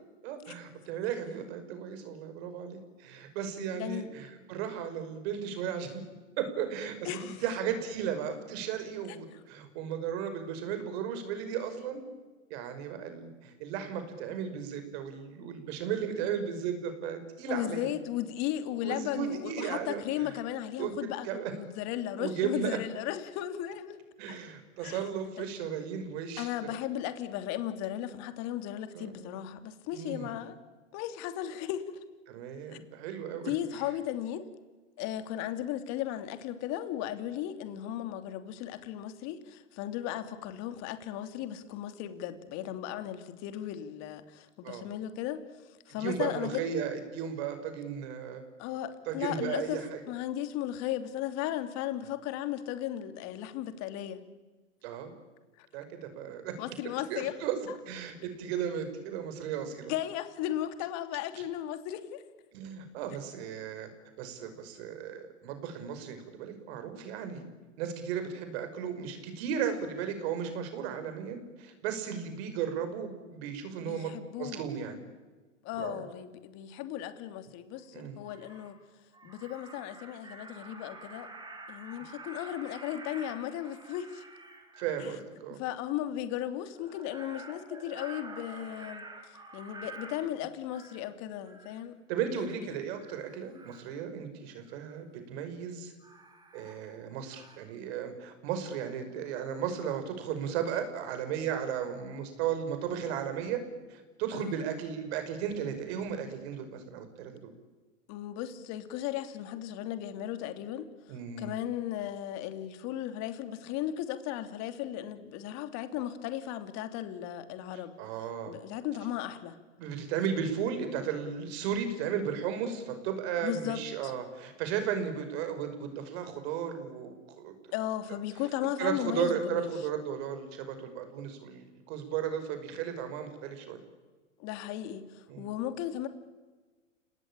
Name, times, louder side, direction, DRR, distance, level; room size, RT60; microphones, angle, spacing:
voice 1, 0.2-5.9 6.4-12.0 12.5-17.9 18.8-20.3 20.8-20.9 21.2-21.6 22.2-22.8 24.2-26.7 28.9-29.1 29.9-30.4 32.3-33.5 44.6-44.9 45.9-48.4 49.1-50.0 54.8-55.1 55.7-56.6 57.1-57.6 57.9-59.9 62.5-63.9 64.2-67.4 67.8-74.1 74.4-75.0 75.7-76.1 77.9-78.2 84.8-85.6 92.1-95.9 96.5-103.6 103.9-107.5 111.1-111.6 118.0-118.6 119.8-127.5 128.8-133.8 135.3-135.5, right 8 dB, 55° right, 8 dB, 5.8 m, -35 dB
voice 2, 3.7-4.1 7.0-7.4 17.5-24.0 24.3-24.4 24.8-25.0 25.4-25.5 26.4-30.6 30.9-32.0 33.4-34.5 35.0-45.4 45.7-46.6 48.6-54.2 55.6-55.7 56.6-57.4 59.9-62.2 73.8-74.6 75.6-78.8 79.2-81.3 81.7-84.2 85.0-85.1 85.5-91.9 92.3-92.7 104.3-104.5 108.1-117.9 118.2-119.6 123.4-124.1 127.7-129.7 134.4-136.1, left 12 dB, 45° left, 9 dB, 3.0 m, -36 dB
Crow, 77.7-77.8 78.2-78.8 79.1-85.2 86.7-91.1 91.4-91.8 92.1-92.5 92.9-93.9 94.7-95.0 96.0-97.1 97.3-97.6, right 2 dB, 10° right, 4.5 m, -49 dB
30.0 x 18.5 x 9.0 m, 1.3 s
hypercardioid pair, 115°, 38 cm